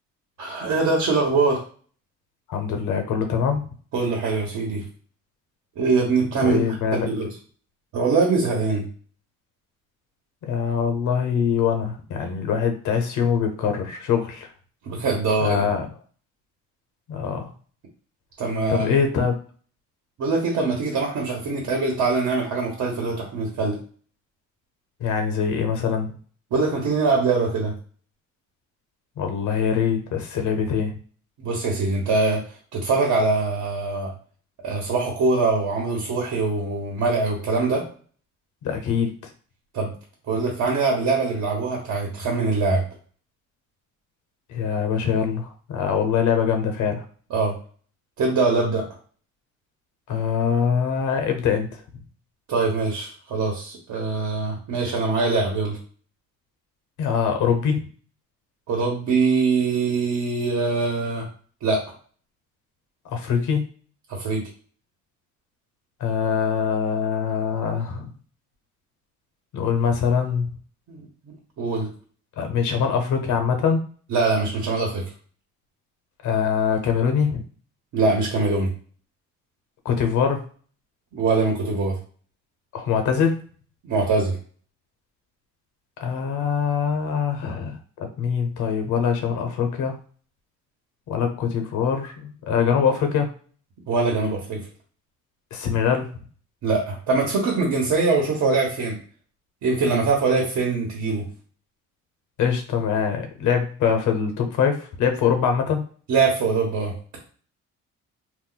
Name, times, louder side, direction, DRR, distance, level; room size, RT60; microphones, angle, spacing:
voice 1, 0.4-1.6 3.9-4.8 5.8-6.6 6.9-7.3 7.9-8.8 14.8-15.7 18.4-18.9 20.2-23.8 26.5-27.7 31.4-32.4 32.7-34.1 34.6-37.8 39.7-39.9 40.3-42.8 47.3-47.5 48.2-48.8 52.5-55.8 58.7-61.3 61.6-61.8 64.1-64.4 70.9-71.9 74.1-75.0 77.9-78.7 81.1-81.9 83.8-84.4 93.9-94.6 96.6-99.0 99.6-101.2 106.1-107.0, right 3 dB, 60° right, -1 dB, 1.1 m, -23 dB
voice 2, 2.5-3.6 6.4-7.1 10.4-14.5 15.4-15.9 17.1-17.5 18.7-19.4 25.0-26.1 29.2-30.9 38.6-39.1 44.5-47.0 50.1-51.7 57.0-57.9 63.1-63.6 66.0-68.1 69.5-70.5 72.4-73.8 76.2-77.4 79.8-80.4 82.7-83.4 86.0-89.9 91.1-93.3 95.5-96.1 102.4-105.8, left 7 dB, 70° left, 5 dB, 0.9 m, -23 dB
2.6 x 2.2 x 3.9 m, 0.43 s
cardioid pair, 115°, 31 cm